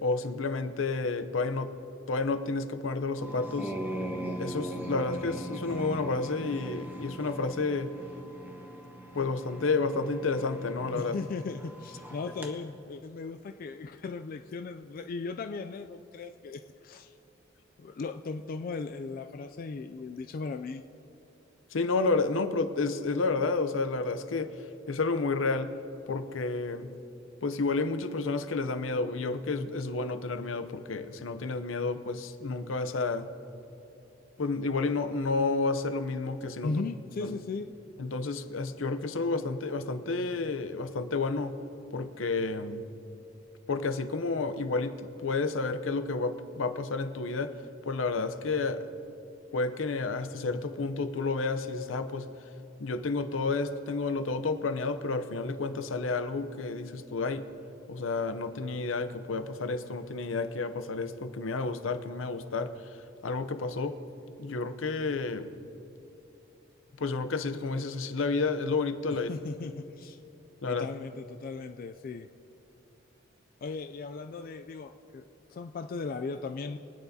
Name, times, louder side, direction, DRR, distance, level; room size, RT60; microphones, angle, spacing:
voice 1, 0.0-1.7 2.1-3.7 4.4-7.9 9.1-11.1 21.7-24.5 24.9-25.7 26.1-26.9 27.4-33.3 34.4-36.7 37.2-37.3 38.0-41.6 41.9-42.8 43.7-47.5 47.8-48.9 49.5-52.3 52.8-57.5 57.9-64.0 64.4-65.5 67.0-69.3 70.6-70.9, left 3 dB, 80° left, 10 dB, 0.7 m, -30 dB
vocal drone pure, 3.2-12.5, right 1 dB, 10° right, 1.1 m, -40 dB
voice 2, 10.9-17.1 17.8-20.8 36.6-37.7 69.3-70.2 70.7-72.3 73.6-76.8, left 4 dB, 45° left, 7 dB, 0.3 m, -37 dB
24.0 x 9.3 x 2.8 m, 2.8 s
head